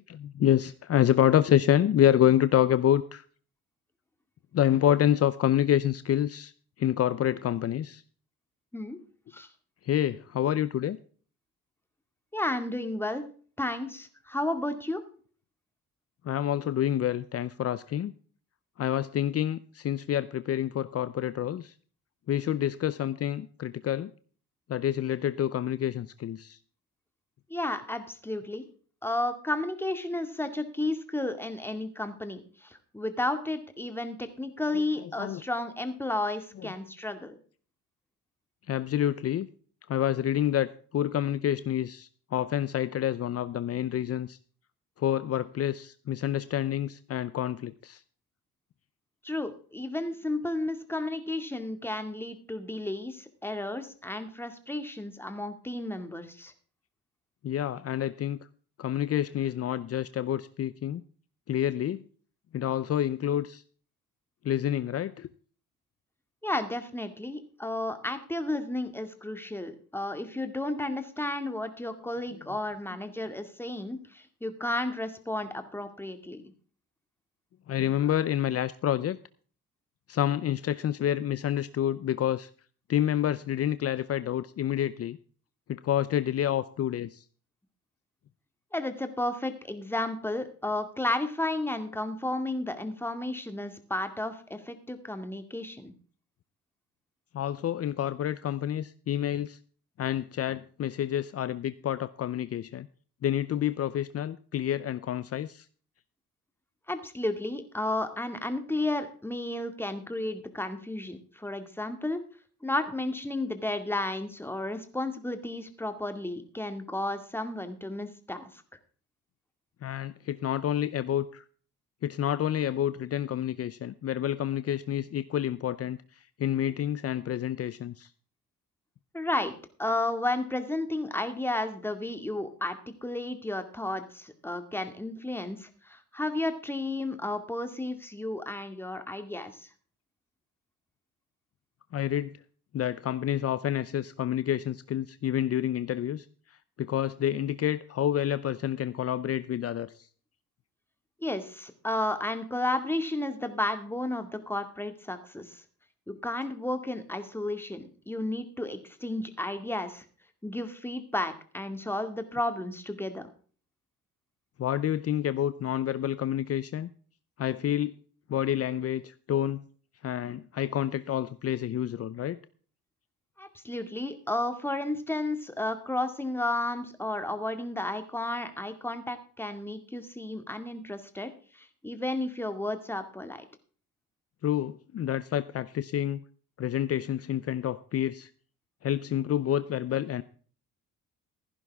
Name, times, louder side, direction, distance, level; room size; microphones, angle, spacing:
voice 1, 0.0-3.2 4.5-6.5 6.8-8.0 9.8-11.0 16.2-18.1 18.8-21.7 22.3-24.1 24.7-26.6 34.7-35.4 38.7-39.5 39.9-44.4 45.0-48.0 57.4-58.5 58.8-61.0 61.5-62.0 62.5-63.6 64.4-65.3 77.7-79.2 80.1-82.5 82.9-85.2 85.7-87.2 97.3-99.6 100.0-102.9 103.2-105.6 119.8-121.4 122.0-126.0 126.4-128.1 141.9-142.3 142.7-146.3 146.8-149.9 164.6-166.9 167.4-168.0 168.3-169.6 170.0-172.4 184.4-186.2 186.6-188.3 188.8-190.2, left 11 dB, 50° left, 0.7 m, -28 dB
voice 2, 12.3-13.2 13.6-15.0 27.5-28.7 29.0-37.4 49.2-56.5 66.4-76.4 88.7-95.9 106.9-112.2 112.6-118.5 129.1-129.5 129.8-139.7 151.2-155.6 156.1-160.0 160.4-163.3 173.4-183.4, left 1 dB, 5° left, 2.2 m, -33 dB
15.0 x 11.0 x 3.6 m
cardioid pair, 90°, 30 cm